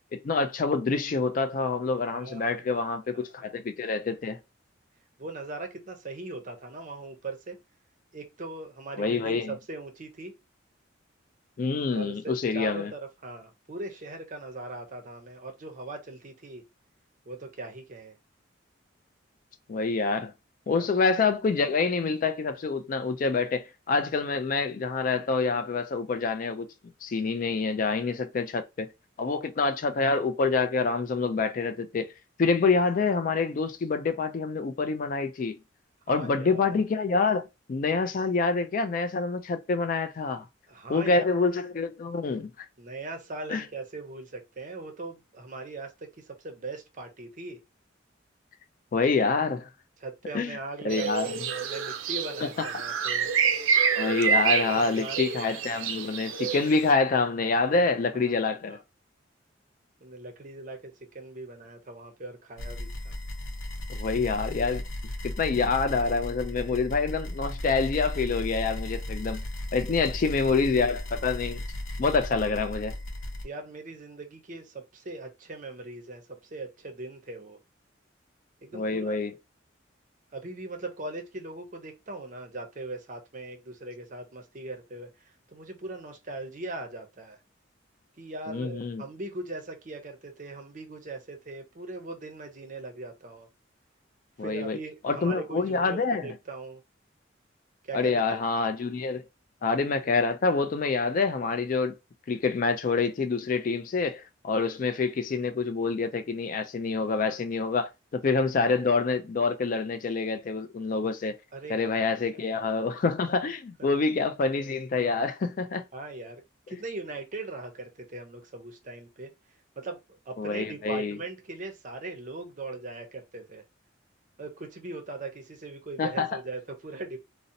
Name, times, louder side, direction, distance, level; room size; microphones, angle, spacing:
voice 1, 0.0-4.4 9.0-9.5 11.6-12.9 19.7-20.3 20.7-26.7 27.0-28.9 29.2-32.1 32.4-35.5 36.1-40.4 40.9-42.7 43.5-43.6 48.9-49.7 50.3-50.6 50.8-51.4 52.4-52.5 54.0-58.8 63.9-64.8 65.2-69.4 69.7-71.6 72.0-72.9 78.7-79.3 88.5-89.0 94.4-94.8 95.0-96.3 97.9-99.2 99.6-102.0 102.3-111.3 111.7-115.8 120.4-121.2 126.0-126.3, left 4 dB, 45° left, 0.3 m, -27 dB
voice 2, 2.1-2.7 3.1-3.2 5.2-7.6 8.1-10.3 11.9-16.6 17.3-18.2 20.8-20.9 36.1-36.8 40.7-41.2 42.8-47.6 50.0-53.3 54.7-55.2 57.6-57.9 58.1-58.4 58.7-58.8 60.0-63.1 70.0-70.3 73.4-77.6 78.6-79.2 80.3-87.4 88.2-93.5 94.4-96.8 97.8-98.4 111.5-111.8 113.8-113.9 115.9-116.4 116.7-119.3 119.8-123.6 124.4-127.2, right 2 dB, 40° right, 0.6 m, -40 dB
sound 1, 50.9-56.9, right 6 dB, 90° right, 0.4 m, -27 dB
scaryscape abrasivebackground, 62.6-73.4, left 1 dB, 90° left, 0.6 m, -36 dB
2.7 x 2.0 x 2.5 m
head